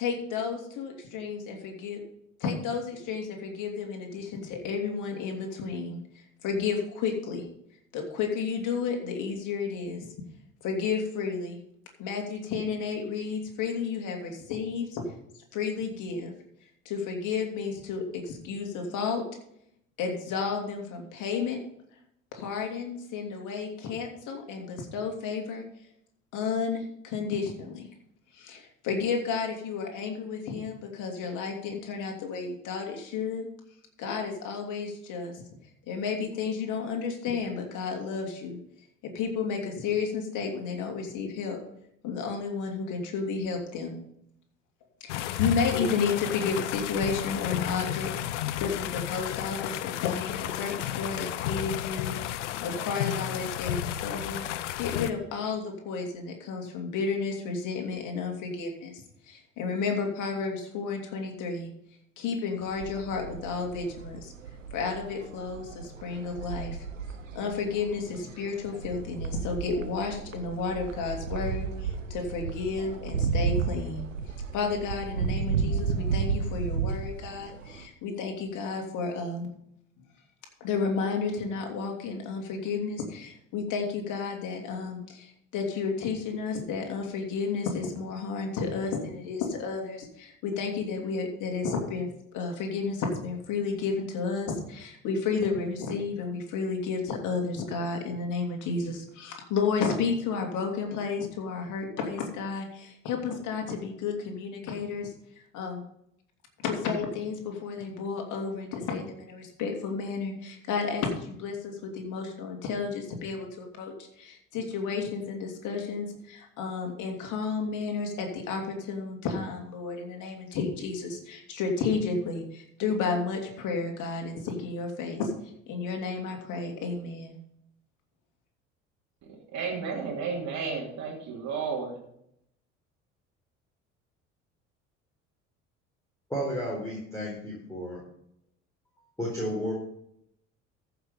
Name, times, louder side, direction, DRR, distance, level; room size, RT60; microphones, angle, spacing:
voice 1, 0.0-2.0 2.4-6.0 6.4-7.4 7.9-10.0 10.6-11.6 12.0-14.9 15.5-16.3 16.9-18.0 18.5-19.2 20.0-21.6 22.4-25.6 26.3-26.8 27.1-27.7 28.8-33.4 34.0-35.3 35.9-38.6 39.2-41.6 42.0-44.0 45.1-48.1 48.6-50.3 50.6-52.2 52.6-54.4 54.8-58.9 59.6-61.7 62.2-64.2 64.7-65.6 66.0-66.7 67.4-68.0 68.4-71.6 72.3-74.1 74.5-77.5 78.0-79.5 80.6-85.0 85.5-90.0 90.4-92.1 92.3-102.6 103.0-105.1 105.5-105.8 106.6-109.0 109.3-111.1 111.4-111.5 112.0-113.9 114.5-116.0 116.6-118.6 118.9-122.4 122.8-125.3 125.7-127.3, left 5 dB, 50° left, 2 dB, 2.7 m, -31 dB
sound 1, 45.1-55.1, left 12 dB, 70° left, 0.7 m, -32 dB
sound 2, 62.6-77.9, right 5 dB, 85° right, 0.8 m, -33 dB
voice 2, 129.5-132.0, right 5 dB, 45° right, -3 dB, 3.0 m, -32 dB
voice 3, 136.3-138.0 139.2-139.7, equal, 10° left, -4 dB, 4.0 m, -32 dB
14.5 x 6.1 x 5.3 m, 0.73 s
figure-of-eight pair, 60°, 37 cm